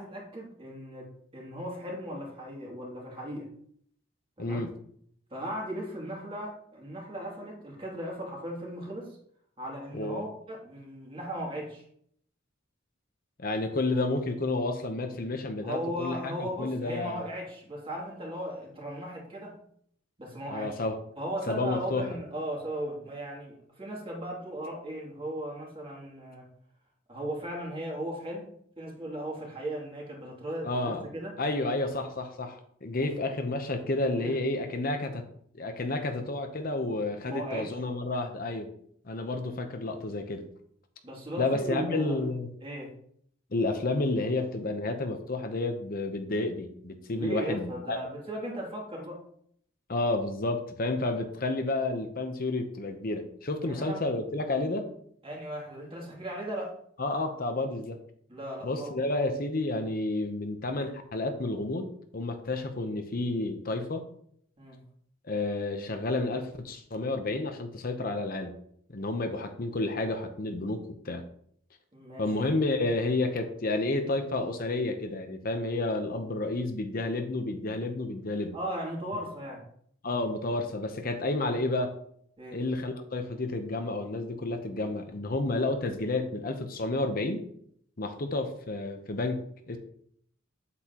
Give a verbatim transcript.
اتاكد ان ان هو في حلم ولا في حقيقه ولا في الحقيقه. تمام. فقعد يلف النحله، النحله قفلت، الكادر قفل حرفيا، الفيلم خلص على ان هو النحله ما وقعتش. يعني كل ده ممكن يكون هو اصلا مات في الميشن بتاعته هو كل حاجه هو وكل بص هي ما ده وقعتش، بس عارف انت اللي هو اترنحت كده بس ما اه وقعتش. سبب فهو سبب سابها مفتوحه. اوبن، اه سبب يعني. في ناس كانت بقى بتقول اراء ايه اللي هو مثلا آه، هو فعلا هي هو في حلم، في ناس بتقول لا هو في الحقيقه ان هي كانت بتتردد بتلف اه كده. ايوه ايوه صح صح صح، جه في اخر مشهد كده اللي هي ايه اكنها كانت اكنها كانت هتقع كده ما وخدت توازنها وقعتش. مره واحده. ايوه انا برضو فاكر لقطه زي كده. بس لا بقى في بس يا عم ال- ال- ايه الافلام اللي هي بتبقى نهايتها مفتوحه ديت ب- بتضايقني، بتسيب ليه يا اسطى؟ الواحد. ده بتسيبك انت تفكر بقى. اه بالظبط فاهم، فبتخلي بقى الفان ثيوري بتبقى كبيره. شفت يعني المسلسل اللي قلت لك عليه ده؟ انهي واحد اللي انت لسه حكي لي عليه ده؟ لا اه اه بتاع باديز ده. لا لا بص ده خالص. بقى يا سيدي، يعني من ثمان حلقات من الغموض هم اكتشفوا ان في طائفه مم. آه، شغاله من ألف وتسعمية وأربعين عشان تسيطر على العالم، ان هم يبقوا حاكمين كل حاجه وحاكمين البنوك وبتاع. ماشي. فالمهم آه، هي كانت يعني ايه طائفه اسريه كده، يعني فاهم، هي الاب الرئيس بيديها لابنه بيديها لابنه بيديها لابنه. اه يعني متوارثه يعني. اه متوارثه، بس كانت قايمه على ايه بقى؟ ايه ايه اللي خلى الطائفه دي تتجمع او الناس دي كلها تتجمع؟ ان هم لقوا تسجيلات من ألف وتسعمية وأربعين محطوطه في في بنك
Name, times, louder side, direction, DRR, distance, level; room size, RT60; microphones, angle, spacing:
voice 1, 0.0-3.5 4.4-4.6 5.3-9.2 9.6-11.8 15.6-19.6 20.2-20.8 21.2-26.5 27.1-28.5 28.8-31.3 33.0-33.1 34.2-34.4 37.3-37.8 41.0-42.2 42.6-42.9 47.1-49.2 53.7-54.0 55.2-56.8 58.3-58.9 64.6-64.8 71.9-72.3 78.5-79.6 82.4-82.6, right 1 dB, 30° right, -2 dB, 2.8 m, -37 dB
voice 2, 9.9-10.2 13.4-17.2 20.5-21.0 21.5-22.0 30.6-31.1 31.4-35.2 35.5-38.7 39.0-40.5 41.4-42.5 43.5-48.0 49.9-54.9 57.0-58.0 58.6-64.0 65.2-68.5 68.9-71.2 72.2-78.6 80.0-81.9 82.5-87.4 88.0-89.8, left 2 dB, 50° left, 6 dB, 0.9 m, -30 dB
8.8 x 8.3 x 3.0 m, 0.66 s
head